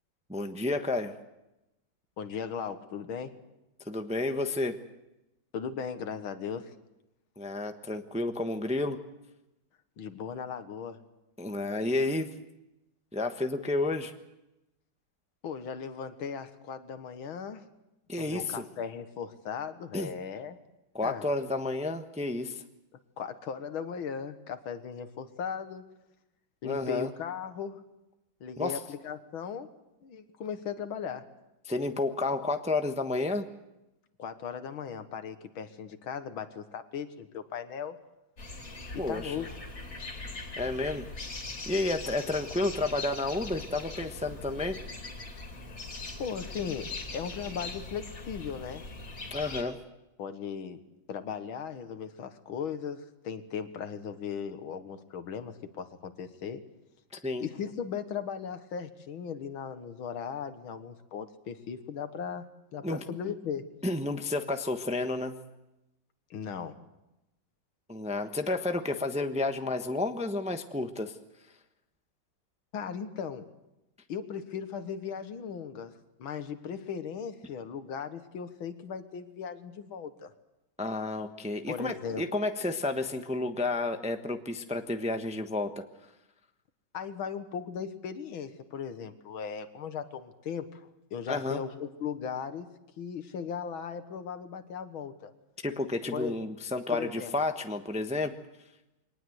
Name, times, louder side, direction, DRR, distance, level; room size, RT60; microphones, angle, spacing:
voice 1, 0.3-1.1 3.9-4.8 7.4-9.0 11.4-12.3 13.1-14.1 18.1-18.6 19.9-20.1 20.9-22.6 26.6-27.1 28.6-28.8 31.7-33.5 39.0-39.4 40.6-41.0 41.7-44.8 49.3-49.8 57.2-57.5 62.8-63.0 63.8-65.4 67.9-71.1 80.8-85.8 91.3-91.6 95.6-98.3, left 2 dB, 5° right, 6 dB, 0.7 m, -31 dB
voice 2, 2.2-3.3 5.5-6.7 10.0-11.0 15.4-17.7 18.2-20.6 21.0-21.2 23.2-25.9 26.6-27.8 28.4-29.7 30.0-31.3 34.2-38.0 38.9-39.6 46.2-48.8 50.2-50.8 51.1-56.6 57.4-62.4 62.7-63.7 66.3-66.8 72.7-73.5 74.1-75.9 76.2-80.3 81.7-82.3 86.9-92.7 93.0-95.3 96.1-96.4 96.9-97.3, left 7 dB, 85° left, 9 dB, 2.2 m, -37 dB
sound 1, 38.4-49.6, left 3 dB, 40° left, 3.2 m, -41 dB
23.0 x 19.0 x 8.0 m, 0.94 s
omnidirectional pair, 2.2 m